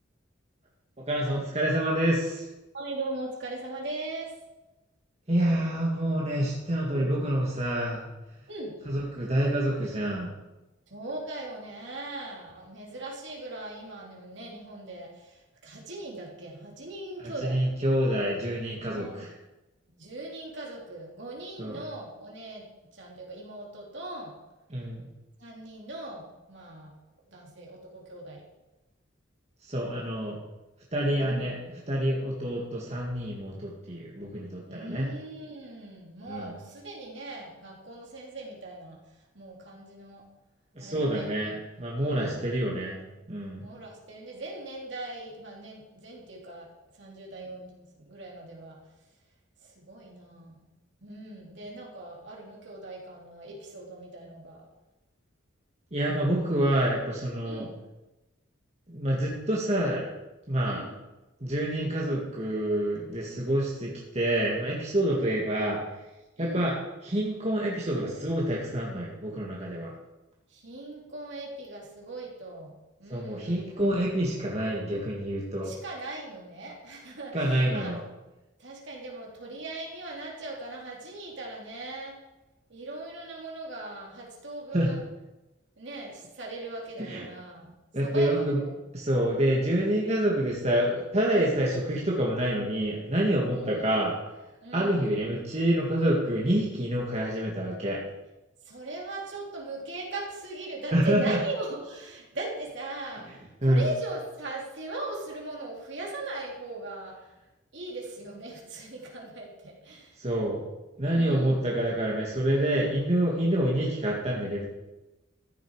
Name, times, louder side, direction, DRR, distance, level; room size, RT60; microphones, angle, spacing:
voice 1, 1.1-2.5 5.3-8.1 8.9-10.3 17.4-19.3 21.6-21.8 24.7-25.0 29.6-30.4 30.9-31.6 31.9-35.1 36.3-36.5 40.8-43.0 43.3-43.6 55.9-57.7 58.9-60.1 60.5-60.8 61.4-65.8 66.4-66.7 67.0-69.9 73.1-75.7 77.3-78.0 84.7-84.9 87.0-87.3 87.9-88.6 88.9-94.1 94.7-98.0 100.9-101.4 103.6-103.8 110.2-110.6 111.0-114.7, right 1 dB, 35° right, -4 dB, 2.1 m, -27 dB
voice 2, 2.7-4.3 6.9-7.1 8.5-8.7 10.9-17.6 18.9-19.3 19.9-22.7 22.9-24.3 25.4-27.0 27.3-28.4 31.2-31.5 34.7-39.0 39.3-40.2 40.8-41.6 41.9-42.6 43.5-46.7 46.9-47.7 48.0-48.8 49.6-50.6 51.0-54.6 57.4-57.7 60.6-61.0 65.1-65.4 66.4-66.7 70.5-72.7 73.0-74.0 75.6-77.9 78.6-82.2 82.7-85.0 85.8-88.7 93.5-93.9 94.6-95.2 98.7-103.3 103.6-107.3 107.7-110.2 111.1-111.6, right 2 dB, 60° right, -2 dB, 3.4 m, -39 dB
14.5 x 11.0 x 4.9 m, 1.0 s
head